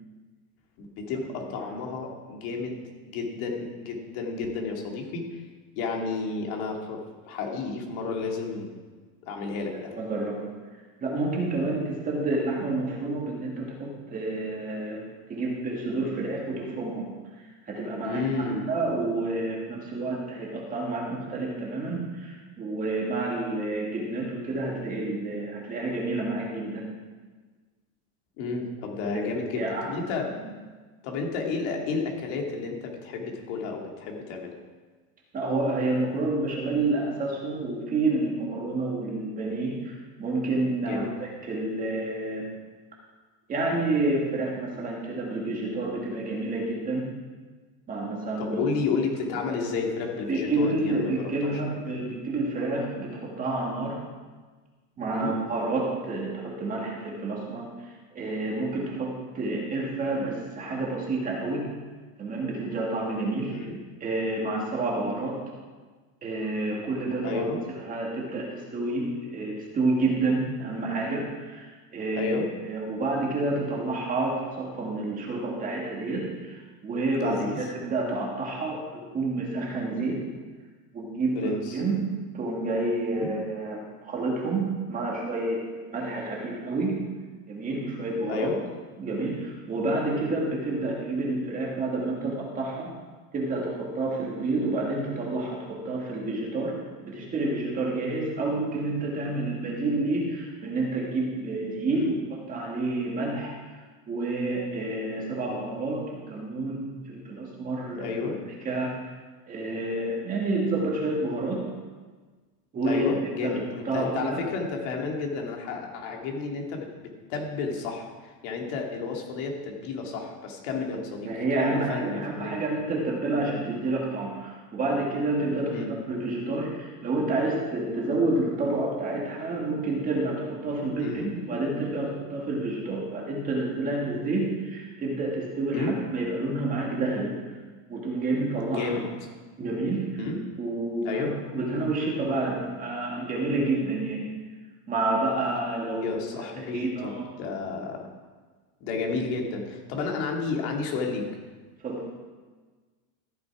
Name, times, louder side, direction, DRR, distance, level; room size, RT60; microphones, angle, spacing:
voice 1, 0.8-2.8 3.0-5.4 5.8-7.0 7.3-8.8 9.2-9.9 16.0-16.2 18.0-18.7 28.4-30.3 31.0-34.5 40.9-41.1 48.4-51.6 55.1-55.3 63.5-63.7 67.2-67.6 72.2-72.5 77.1-77.6 81.3-81.8 83.2-83.3 88.3-88.6 101.9-102.2 108.0-108.4 112.8-122.6 125.7-125.9 131.0-131.3 135.7-135.9 138.7-139.0 140.2-140.4 141.0-141.3 146.0-148.1 148.8-151.2, left 4 dB, 50° left, 1 dB, 2.4 m, -31 dB
voice 2, 9.9-10.5 11.0-15.0 15.3-17.1 17.4-26.9 29.5-29.9 30.3-30.4 35.3-42.5 43.5-47.1 47.9-48.6 49.3-49.6 50.3-54.0 55.0-61.7 62.2-63.6 64.0-65.4 66.2-67.5 67.8-72.4 72.7-80.2 80.9-82.0 82.3-87.0 87.5-88.5 89.0-93.0 93.3-96.8 97.0-103.8 104.1-108.2 108.6-109.1 109.5-111.6 112.7-113.1 113.4-113.5 113.9-114.4 121.3-137.4 137.9-138.9 139.6-140.2 140.6-144.3 144.9-146.3 146.6-147.3 151.8-152.1, right 2 dB, 20° right, -2 dB, 2.0 m, -29 dB
14.5 x 9.5 x 4.8 m, 1.4 s
supercardioid pair, 165°, 43 cm